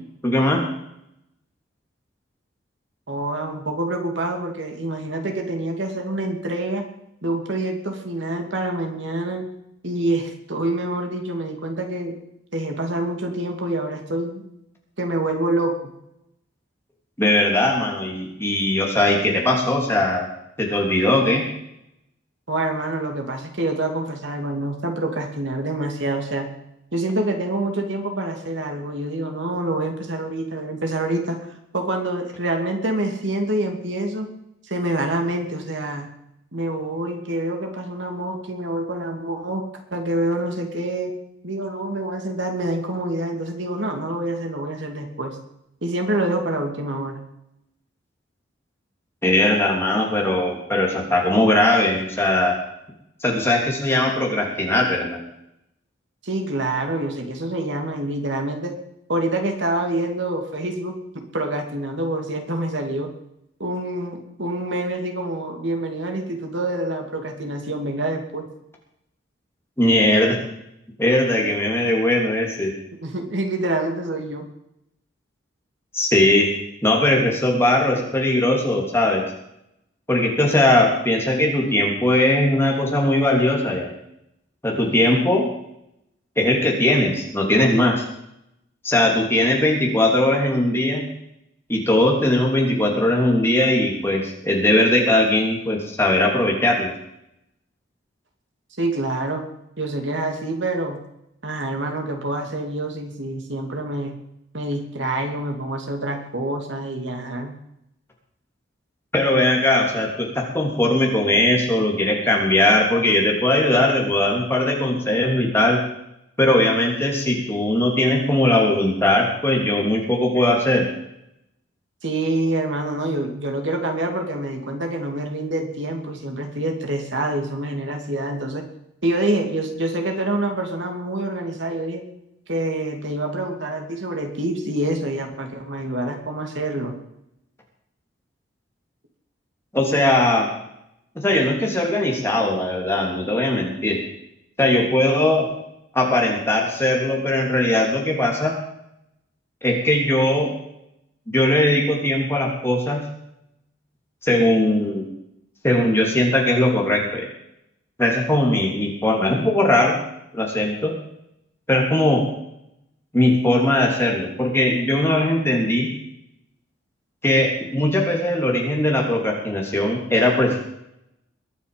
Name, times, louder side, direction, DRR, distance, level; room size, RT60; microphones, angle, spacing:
voice 1, 0.2-0.6 17.2-20.3 20.6-21.4 49.2-52.5 53.2-55.2 69.8-70.4 71.0-72.7 75.9-76.5 76.8-79.2 80.1-83.9 84.6-85.5 86.4-87.9 88.8-91.1 91.7-96.9 109.1-115.8 116.4-120.8 139.7-140.5 141.1-144.0 144.6-145.5 145.9-148.6 149.6-150.5 151.3-153.0 154.2-155.0 155.6-157.2 158.0-160.0 160.3-160.9 161.7-162.2 163.1-165.9 167.2-170.6, left 1 dB, 15° left, -1 dB, 3.4 m, -19 dB
voice 2, 3.1-6.8 7.2-9.4 9.8-12.2 12.5-14.4 15.0-15.9 22.5-26.5 26.9-31.4 31.7-34.3 34.7-36.1 36.5-39.6 39.9-41.1 41.4-45.4 45.8-47.2 56.2-58.7 59.1-61.0 61.3-63.1 63.6-68.4 73.0-74.4 98.8-99.4 99.8-101.0 101.4-104.1 104.5-107.5 122.0-128.6 129.0-132.0 132.5-136.9 158.6-158.7, right 1 dB, 75° right, 4 dB, 2.6 m, -26 dB
22.0 x 9.7 x 5.2 m, 0.80 s
head